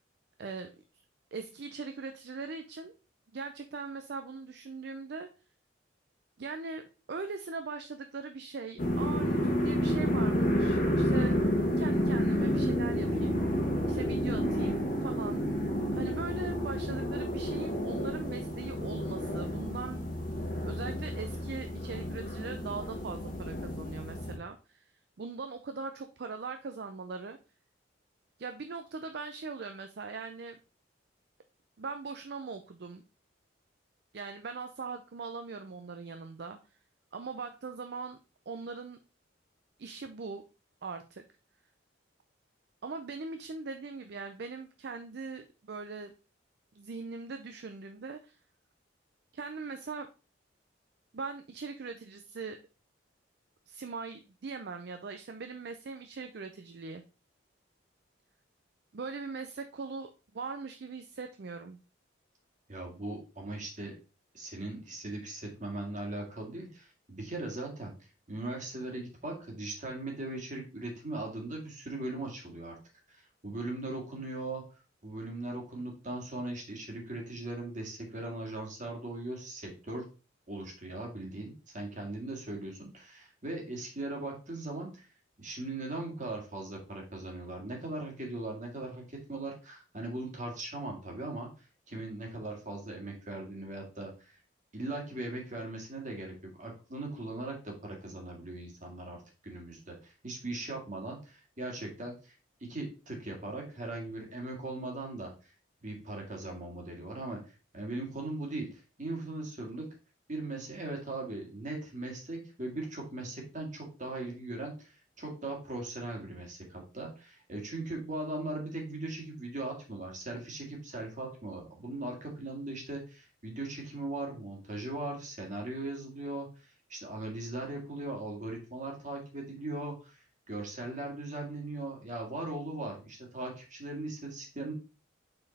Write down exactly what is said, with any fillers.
Ee, Eski içerik üreticileri için gerçekten mesela bunu düşündüğümde yani öylesine başladıkları bir şey. Aa, YouTube diye bir şey varmış. İşte kendi kendime bir şeyler yapayım. İşte video atayım falan. Hani böyle başladıkları bir şeyin onların mesleği olması. Bundan özellikle eski içerik üreticileri daha da fazla para kazanıyor mesela. Bundan o kadar çok paralar kazanmaları. Ya bir noktada ben şey oluyorum mesela, yani ben boşuna mı okudum? Yani ben asla hakkımı alamıyorum onların yanında. Ama baktığın zaman onların işi bu artık. Ama benim için dediğim gibi, yani benim kendi böyle zihnimde düşündüğümde kendim mesela, ben içerik üreticisi Simay diyemem ya da işte benim mesleğim içerik üreticiliği. Böyle bir meslek kolu varmış gibi hissetmiyorum. Ya bu ama işte senin hissedip hissetmemenle alakalı değil. Bir kere zaten üniversitelere git bak, dijital medya ve içerik üretimi adında bir sürü bölüm açılıyor artık. Bu bölümler okunuyor. Bu bölümler okunduktan sonra işte içerik üreticilerine destek veren ajanslar doğuyor. Sektör oluştu ya, bildiğin. Sen kendin de söylüyorsun. Ve eskilere baktığın zaman şimdi neden bu kadar fazla para kazanıyorlar? Ne kadar hak ediyorlar, ne kadar hak etmiyorlar? Hani bunu tartışamam tabii ama kimin ne kadar fazla emek verdiğini veyahut da illaki bir emek vermesine de gerek yok. Aklını kullanarak da para kazanabiliyor insanlar artık günümüzde. Hiçbir iş yapmadan gerçekten iki tık yaparak, herhangi bir emek olmadan da bir para kazanma modeli var ama yani benim konum bu değil. Influencerlık bir meslek, evet abi, net meslek ve birçok meslekten çok daha ilgi gören, çok daha profesyonel bir meslek hatta. E çünkü bu adamlar bir tek video çekip video atmıyorlar. Selfie çekip selfie atmıyorlar. Bunun arka planında işte video çekimi var, montajı var, senaryo yazılıyor, işte analizler yapılıyor, algoritmalar takip ediliyor, görseller düzenleniyor. Ya var oğlu var. İşte takipçilerin istatistiklerini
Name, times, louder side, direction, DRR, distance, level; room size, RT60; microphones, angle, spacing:
voice 1, 0.4-0.7 1.3-2.9 3.3-5.3 6.4-11.4 11.8-13.4 13.9-15.4 16.0-20.0 20.7-24.9 25.2-27.4 28.4-30.6 31.8-33.0 34.1-36.6 37.1-38.2 38.5-39.0 39.8-40.4 40.8-41.2 42.8-46.1 46.7-48.4 49.3-50.1 51.1-52.6 53.7-57.0 58.9-61.8, right 4 dB, 60° right, 7 dB, 0.5 m, -40 dB
sound 1, 8.8-24.4, equal, 45° left, 1.1 m, -30 dB
voice 2, 62.7-63.9 64.3-72.8 73.1-74.6 75.0-80.1 80.5-85.1 85.4-91.5 91.9-94.3 94.7-102.3 102.6-105.5 105.8-107.4 107.7-109.9 110.3-134.7, right 2 dB, 40° right, 0 dB, 1.9 m, -39 dB
5.3 x 4.3 x 4.1 m, 0.33 s
head